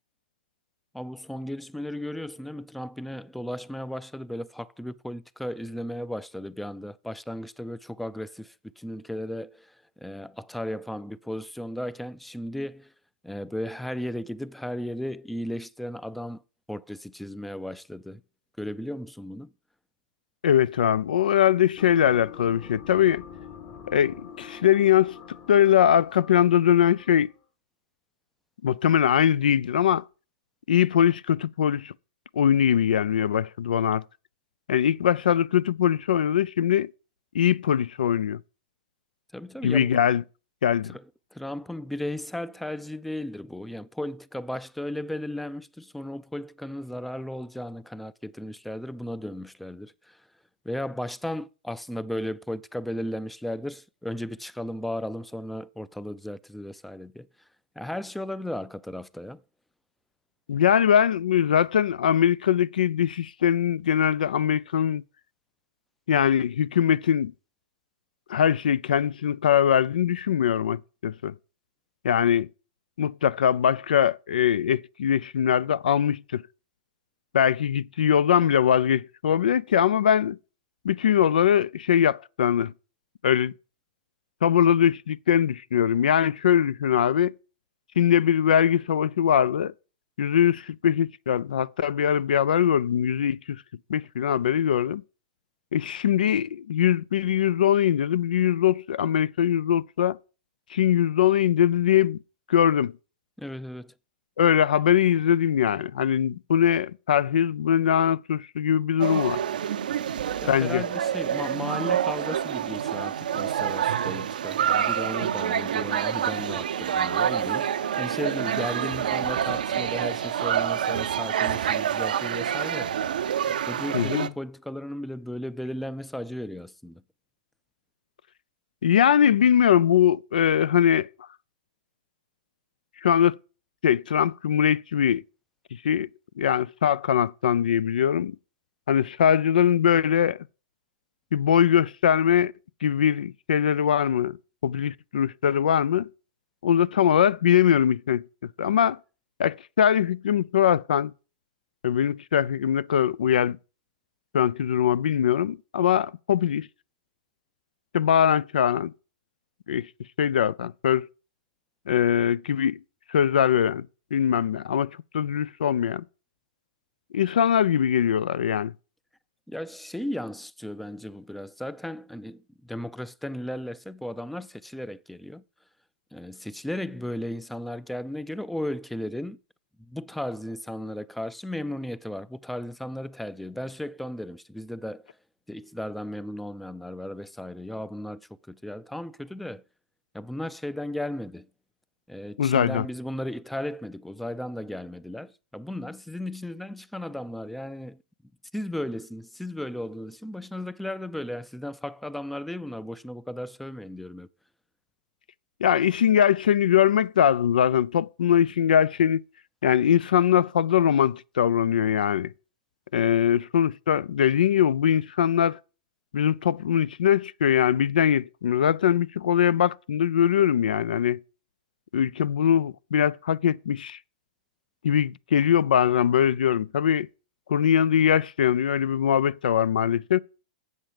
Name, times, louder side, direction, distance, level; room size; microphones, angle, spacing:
voice 1, 0.9-12.9 13.2-16.4 16.7-18.2 18.6-19.5 39.3-40.0 40.8-41.0 41.3-50.3 50.6-57.3 57.8-59.4 103.4-103.9 110.4-123.0 123.5-127.0 169.5-175.4 176.1-179.4 179.8-185.2 185.5-188.2 188.5-189.6 190.1-191.5 192.1-198.0 198.5-204.3, left 1 dB, ahead, 0.4 m, -35 dB
voice 2, 20.4-23.2 23.9-25.1 25.5-27.3 28.6-30.0 30.7-31.9 32.4-34.0 34.7-36.9 37.3-38.4 39.6-40.2 40.6-40.9 60.5-65.0 66.1-67.3 68.3-71.3 72.0-72.5 73.0-76.4 77.3-80.4 80.8-82.7 83.2-83.5 84.4-87.3 88.0-89.7 90.2-93.6 93.9-95.0 95.7-100.2 100.7-102.2 102.5-102.9 104.4-109.4 110.5-110.8 123.9-124.3 128.8-131.1 133.0-133.4 133.8-135.2 135.8-136.1 136.4-138.4 138.9-140.4 141.3-142.5 142.8-144.4 144.6-146.1 146.6-148.2 148.6-149.0 149.4-151.1 151.8-153.6 154.3-156.7 157.9-158.9 159.7-159.9 160.2-161.1 161.9-162.8 163.1-163.9 164.1-166.0 167.1-168.7 192.4-192.8 205.6-209.2 209.6-212.3 212.9-215.6 216.1-221.2 221.9-224.0 224.8-227.1 227.5-230.2, left 9 dB, 80° left, 0.4 m, -22 dB
sound 1, 21.8-27.4, left 7 dB, 35° left, 1.1 m, -45 dB
sound 2, 109.0-124.3, right 9 dB, 80° right, 0.6 m, -27 dB
7.9 x 7.3 x 5.0 m
hypercardioid pair, 120°, 5 cm